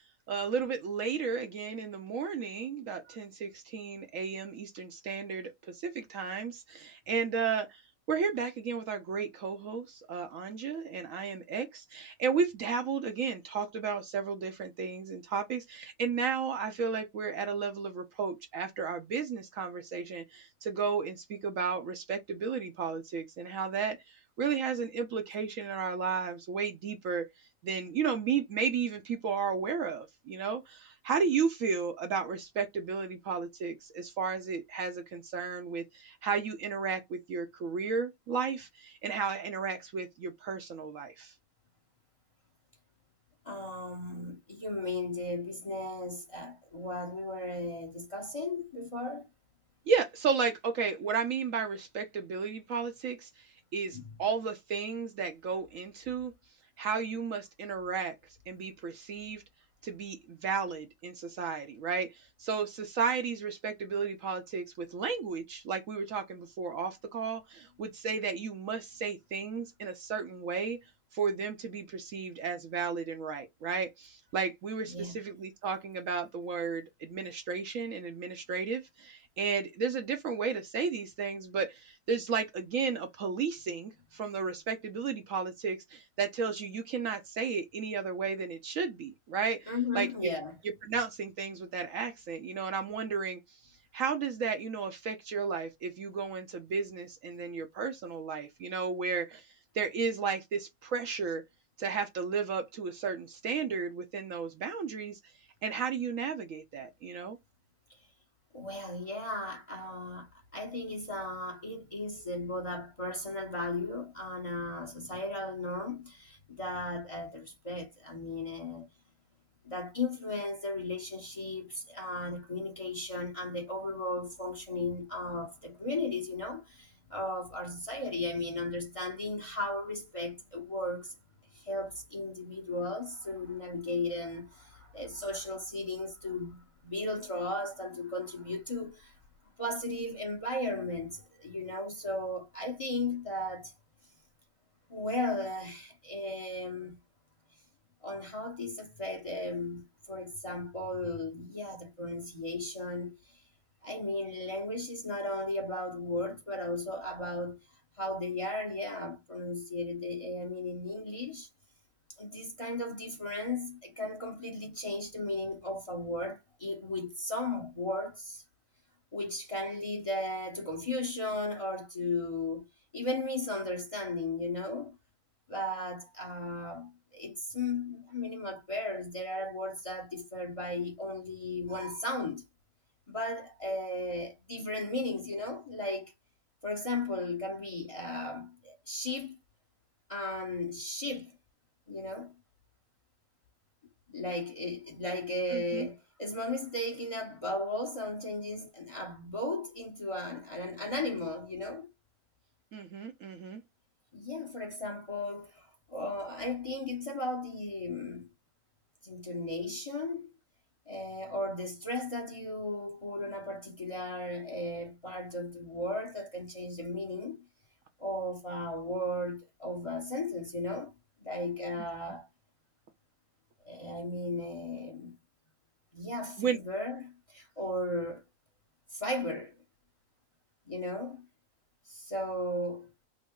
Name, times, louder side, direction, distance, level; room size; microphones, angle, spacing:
voice 1, 0.3-7.8 8.1-27.3 27.6-41.3 49.9-53.5 53.7-56.3 56.8-58.2 58.5-59.4 59.8-70.8 71.1-90.1 90.8-93.4 93.9-99.5 99.7-101.4 101.8-105.2 105.6-107.4 195.5-195.9 202.7-203.6 226.4-226.6, right 5 dB, 65° right, 1.0 m, -33 dB
voice 2, 43.4-49.2 53.9-54.0 74.8-75.1 89.7-90.6 108.5-118.9 119.6-131.1 131.5-139.1 139.6-143.7 144.9-147.0 148.0-153.4 153.8-157.6 158.0-161.5 162.2-168.4 169.1-172.6 172.9-174.9 175.5-182.4 183.1-186.1 186.6-189.4 190.1-191.3 191.9-192.3 194.1-201.9 204.1-208.3 209.0-210.3 210.9-217.4 218.0-220.9 221.2-222.3 223.6-225.1 225.9-228.2 228.9-229.6 230.7-231.3 231.9-232.9, left 2 dB, 25° left, 0.9 m, -36 dB
3.8 x 2.0 x 3.5 m
omnidirectional pair, 1.6 m